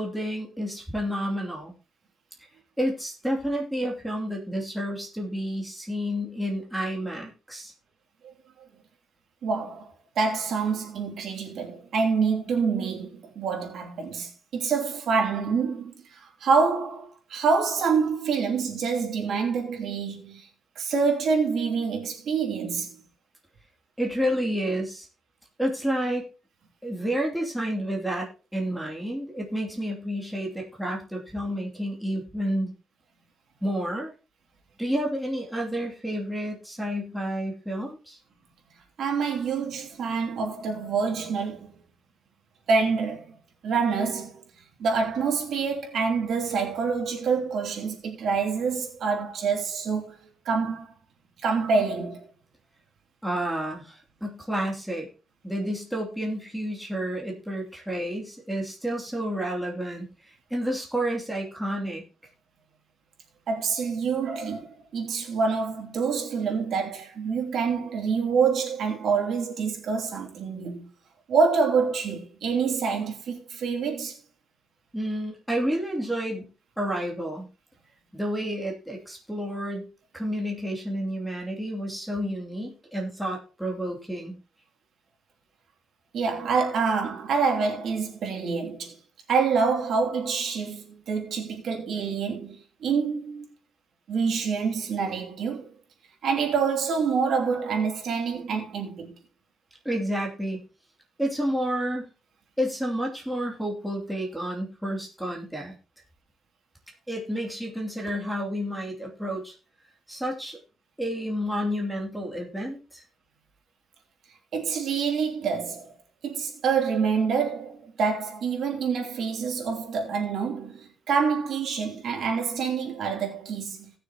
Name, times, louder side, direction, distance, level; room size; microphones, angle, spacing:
voice 1, 0.0-1.7 2.8-7.7 24.0-25.1 25.6-26.3 26.8-32.7 33.6-34.1 34.8-38.2 53.2-55.1 55.4-62.0 74.9-76.5 76.8-77.5 78.1-79.9 80.1-84.4 99.8-100.6 101.2-102.1 102.6-105.8 107.1-109.5 110.1-110.6 111.0-113.0, equal, ahead, 2.8 m, -30 dB
voice 2, 9.4-9.9 10.1-20.5 20.8-22.9 39.0-41.7 42.7-43.4 43.6-44.4 44.8-50.1 50.4-50.9 51.4-52.2 63.5-70.9 71.3-74.1 86.1-88.9 89.3-93.5 94.1-95.7 96.2-99.1 114.5-115.9 116.2-123.9, right 5 dB, 70° right, 3.0 m, -26 dB
18.5 x 6.8 x 2.9 m
cardioid pair, 145°, 0 cm